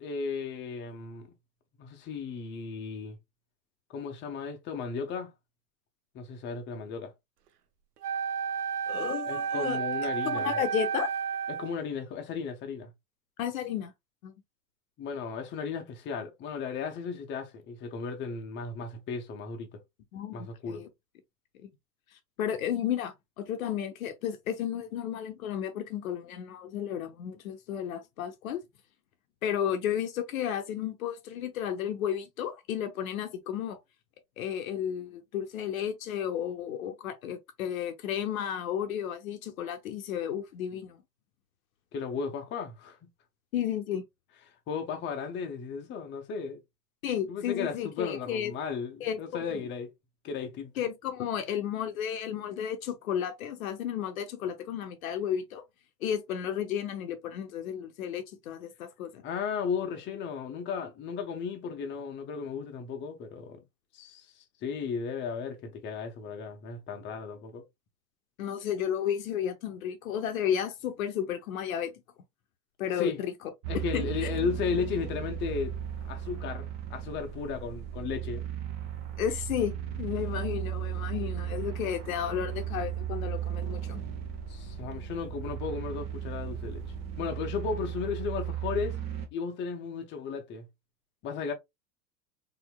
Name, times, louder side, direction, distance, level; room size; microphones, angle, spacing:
voice 1, 0.0-1.3 1.8-3.2 3.9-5.3 6.1-7.1 9.3-10.6 11.5-12.9 15.0-19.7 20.3-20.8 41.9-43.0 44.7-46.6 47.3-49.9 50.2-50.9 59.2-63.6 63.9-64.3 64.6-67.6 73.0-73.2 73.7-75.7 76.1-78.5 84.5-86.8 87.2-89.0 89.3-90.7 91.2-91.5, left 5 dB, 25° left, 0.7 m, -35 dB
Wind instrument woodwind instrument, 8.0-11.8, right 7 dB, 70° right, 0.8 m, -31 dB
voice 2, 8.9-9.8 10.2-11.1 13.4-13.9 14.2-14.3 20.1-20.9 21.6-21.7 22.4-28.6 29.4-33.8 34.4-41.0 43.5-44.0 47.0-48.5 49.0-49.7 50.8-55.6 56.0-59.2 68.4-71.9 72.8-73.3 73.7-74.0 79.2-84.0, left 9 dB, 55° left, 0.8 m, -33 dB
sound 1, 73.6-89.3, right 10 dB, 35° right, 0.9 m, -36 dB
4.3 x 2.8 x 2.2 m
figure-of-eight pair, 85°, 49 cm